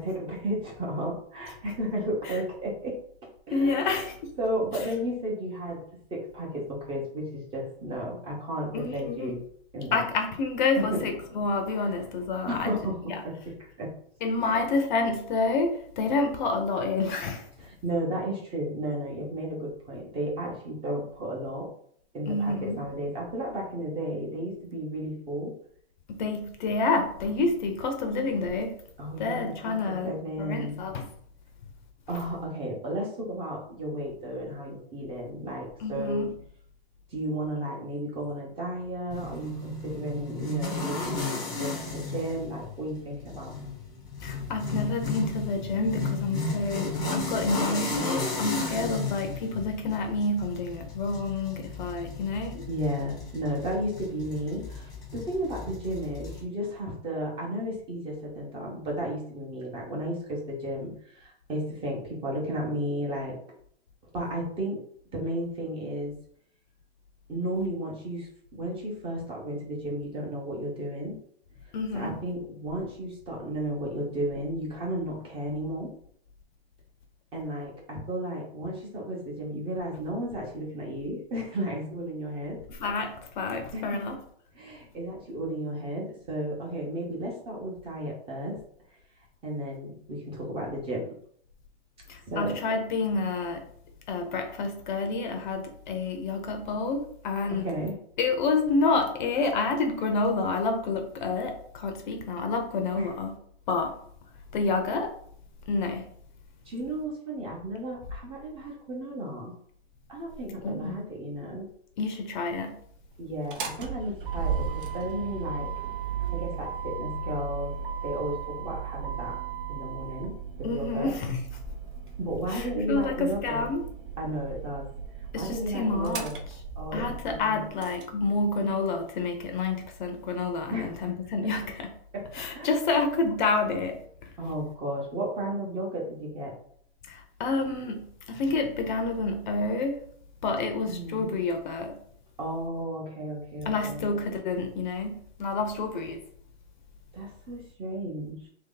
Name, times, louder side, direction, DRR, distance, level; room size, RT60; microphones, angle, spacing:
voice 1, 0.0-3.0 3.5-4.0 4.4-9.4 9.7-10.0 10.8-11.5 11.8-12.1 12.4-13.9 14.4-14.7 17.6-21.7 22.1-25.5 29.0-30.8 32.1-36.3 37.1-43.5 52.7-63.4 64.1-64.8 65.1-66.1 67.3-71.2 71.6-75.9 77.3-82.6 83.7-84.0 84.5-88.6 89.4-91.1 92.3-92.6 97.5-98.0 103.0-103.1 106.6-109.6 110.1-111.7 113.2-115.7 116.3-117.7 118.0-119.4 119.7-121.1 122.2-123.7 124.2-124.9 125.4-126.4 126.8-127.6 130.7-131.1 132.1-132.7 134.4-136.5 140.8-141.3 142.4-144.1 147.1-148.4, right 1 dB, 15° right, -2 dB, 0.9 m, -33 dB
voice 2, 3.5-4.3 8.7-9.3 9.9-12.8 13.1-13.2 14.2-17.5 22.3-22.8 26.1-28.8 29.2-31.1 35.8-36.3 44.2-52.6 71.7-72.2 82.7-84.2 92.1-93.7 94.1-97.7 98.2-103.3 103.7-104.0 104.5-105.1 105.7-106.1 110.6-111.0 112.0-112.8 120.6-121.4 122.5-123.8 125.3-126.3 126.9-131.9 132.3-134.3 137.1-140.0 140.4-142.0 143.6-146.2, left 3 dB, 50° left, 5 dB, 0.7 m, -29 dB
sound 1, 39.1-56.4, left 3 dB, 10° left, 0.7 m, -34 dB
Motor vehicle (road), 113.3-128.0, right 6 dB, 55° right, 0.8 m, -36 dB
3.0 x 2.8 x 3.8 m, 0.62 s
hypercardioid pair, 145°, 32 cm